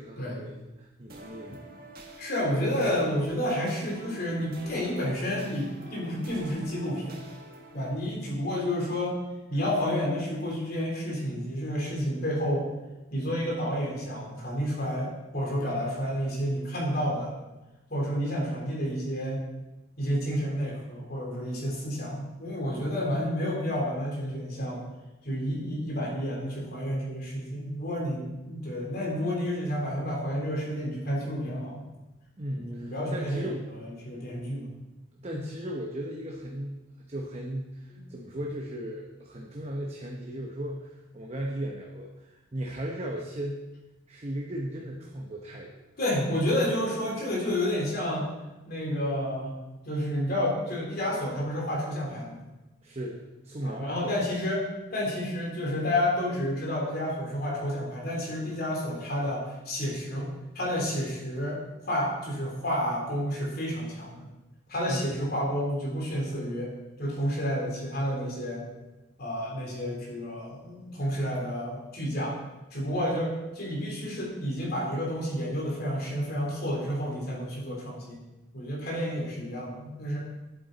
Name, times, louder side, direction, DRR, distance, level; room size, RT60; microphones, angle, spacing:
voice 1, 0.0-1.6 32.4-33.7 35.1-36.8 37.1-43.7 44.1-45.8 46.5-46.6 52.8-54.2 64.9-65.1, right 1 dB, 30° right, 0 dB, 0.8 m, -36 dB
sound 1, 1.1-7.9, right 1 dB, 50° right, 1.5 m, -47 dB
voice 2, 2.2-7.2 7.7-9.2 9.5-12.7 13.1-17.3 17.9-19.4 20.0-24.8 25.2-31.8 32.5-34.7 35.3-35.4 37.9-38.0 46.0-48.3 48.7-49.6 49.8-52.4 53.6-54.6 54.9-60.3 60.5-64.3 64.7-66.7 67.0-68.6 69.2-72.3 72.7-78.2 78.5-80.2, equal, 50° left, -3 dB, 3.3 m, -30 dB
11.0 x 8.3 x 4.0 m, 1.1 s
head